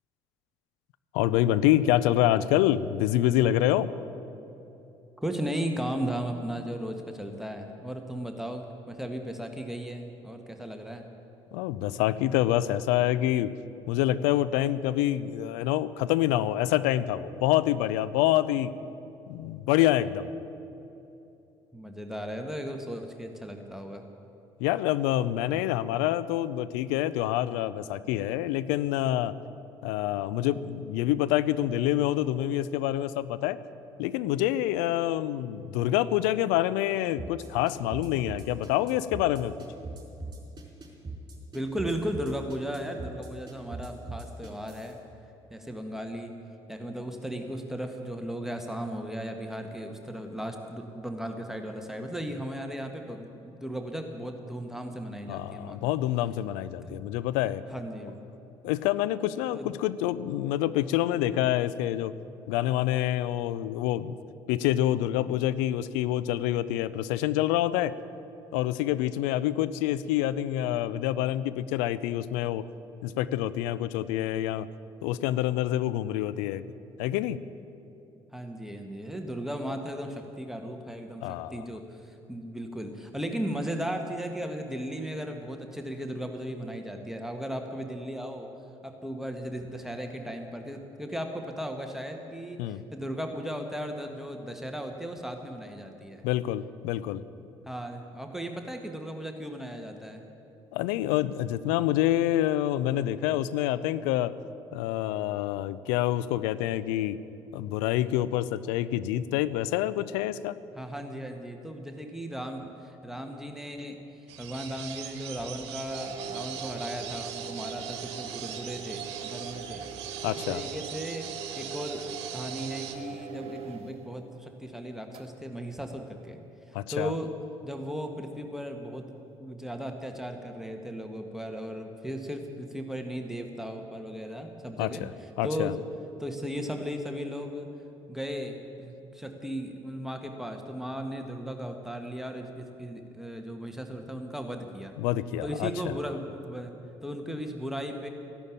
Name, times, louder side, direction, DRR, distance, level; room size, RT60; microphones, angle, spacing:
voice 1, 1.1-3.9 11.5-13.5 13.9-18.7 19.3-20.3 24.6-29.3 29.8-33.6 34.0-39.5 55.3-57.6 58.6-62.1 62.5-64.2 64.5-67.9 68.5-72.7 73.0-74.7 75.0-76.7 77.0-77.4 81.2-81.6 92.6-92.8 96.2-97.2 100.7-104.3 104.7-107.2 107.5-110.5 120.2-120.6 126.7-127.1 134.8-135.1 135.4-135.7 145.0-145.9, left 13 dB, 70° left, 16 dB, 0.5 m, -27 dB
voice 2, 5.2-11.1 21.7-24.0 41.5-45.0 45.5-46.3 46.7-55.8 56.8-57.0 57.7-58.2 59.5-59.7 78.3-88.5 88.8-96.3 97.7-100.2 110.7-114.0 114.4-119.9 120.5-126.4 126.7-127.3 127.6-129.1 129.4-135.1 135.4-135.8 136.2-137.7 138.1-144.9 145.4-146.7 147.0-148.1, equal, 5° right, 4 dB, 1.6 m, -36 dB
sound 1, 37.2-44.9, right 3 dB, 30° right, 4.5 m, -40 dB
sound 2, 114.3-122.9, right 9 dB, 75° right, 1.3 m, -41 dB
sound 3, 115.9-124.2 125.1-125.2, right 7 dB, 45° right, 1.4 m, -41 dB
14.5 x 11.5 x 8.6 m, 2.9 s
figure-of-eight pair, 50°, 14 cm